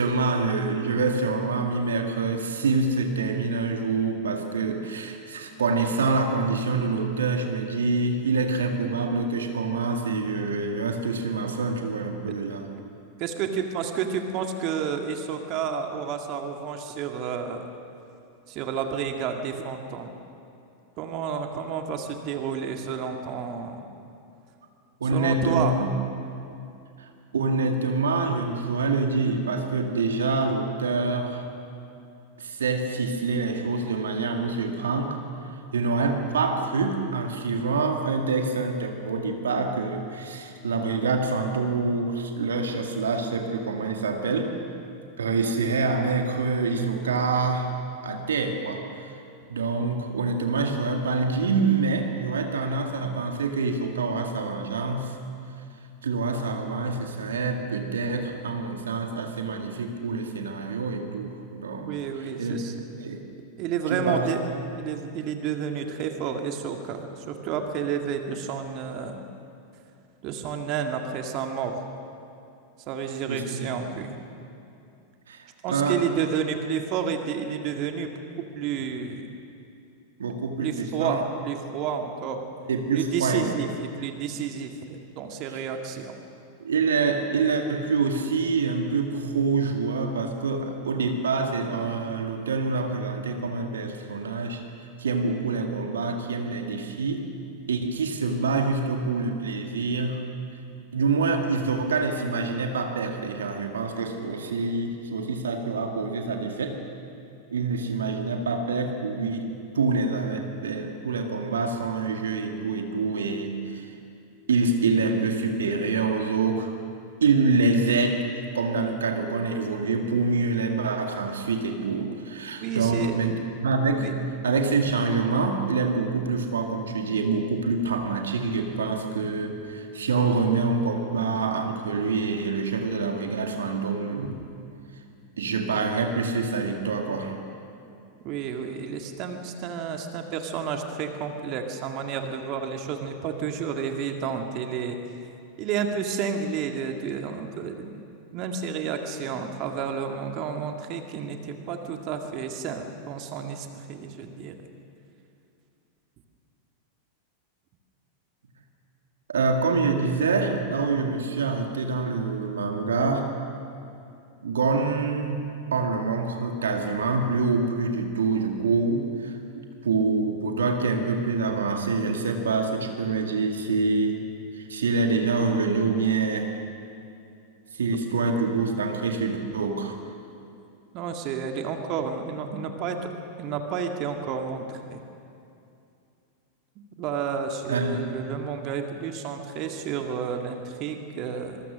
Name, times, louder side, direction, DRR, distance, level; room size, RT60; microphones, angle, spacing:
voice 1, 0.0-12.7 25.0-25.9 27.0-31.5 32.4-35.2 35.7-44.5 45.2-47.7 48.0-49.1 49.5-55.1 56.0-61.9 62.2-62.6 62.9-63.2 63.9-64.3 73.3-73.7 75.3-76.0 80.2-81.2 82.7-83.7 85.5-85.6 86.6-94.6 95.0-97.3 97.7-100.2 100.9-106.8 107.5-109.5 109.7-113.9 114.5-116.7 117.2-118.2 118.5-124.1 124.4-134.4 135.4-137.4 159.3-163.3 164.4-174.2 174.6-176.6 177.7-180.0 187.7-188.0, right 4 dB, 65° right, 4 dB, 2.0 m, -26 dB
voice 2, 13.2-17.6 18.5-20.1 21.0-23.9 25.1-25.8 61.9-62.8 63.6-64.4 64.7-69.2 70.2-71.7 72.9-74.2 75.6-78.2 78.6-79.3 80.6-82.5 82.9-86.2 122.6-123.2 124.0-124.1 138.2-145.1 145.6-148.0 148.3-154.6 180.9-183.0 183.4-185.0 186.8-191.6, right 7 dB, 40° right, 4 dB, 1.9 m, -30 dB
26.0 x 22.5 x 6.3 m, 2.6 s
figure-of-eight pair, 90°, 0 cm